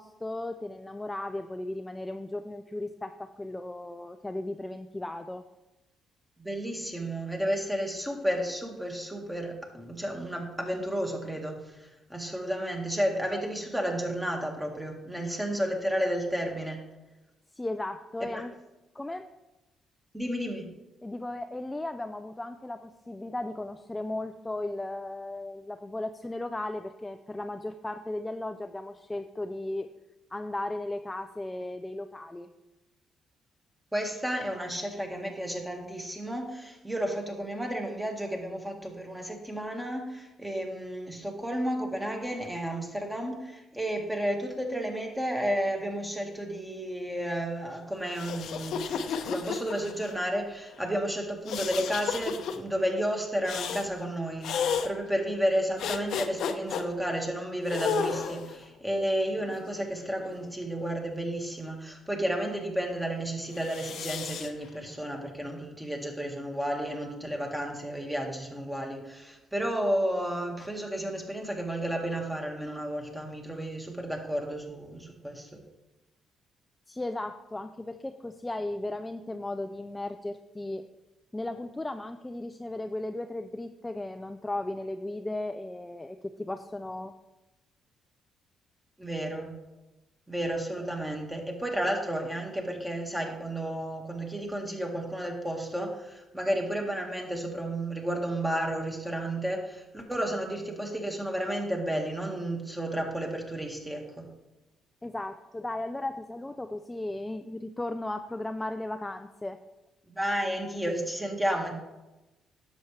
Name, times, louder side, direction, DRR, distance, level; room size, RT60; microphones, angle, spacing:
voice 1, 0.0-5.4 17.5-18.5 18.9-19.3 21.0-29.9 30.3-32.5 76.9-80.8 81.3-87.1 105.0-109.6, left 2 dB, 15° left, 8 dB, 0.4 m, -36 dB
voice 2, 6.4-16.8 18.3-18.4 20.1-20.7 33.9-48.8 49.3-54.5 54.8-75.5 89.0-89.5 90.3-104.3 110.1-111.7, right 1 dB, 10° right, 1 dB, 1.8 m, -32 dB
sound 1, 48.1-50.1 51.5-52.6 53.5-53.9 54.4-54.9 55.8-56.8 57.7-58.6 59.4-60.5 63.5-64.5, left 6 dB, 75° left, 0.7 m, -32 dB
10.5 x 7.1 x 3.3 m, 1.0 s
cardioid pair, 90°, 0 cm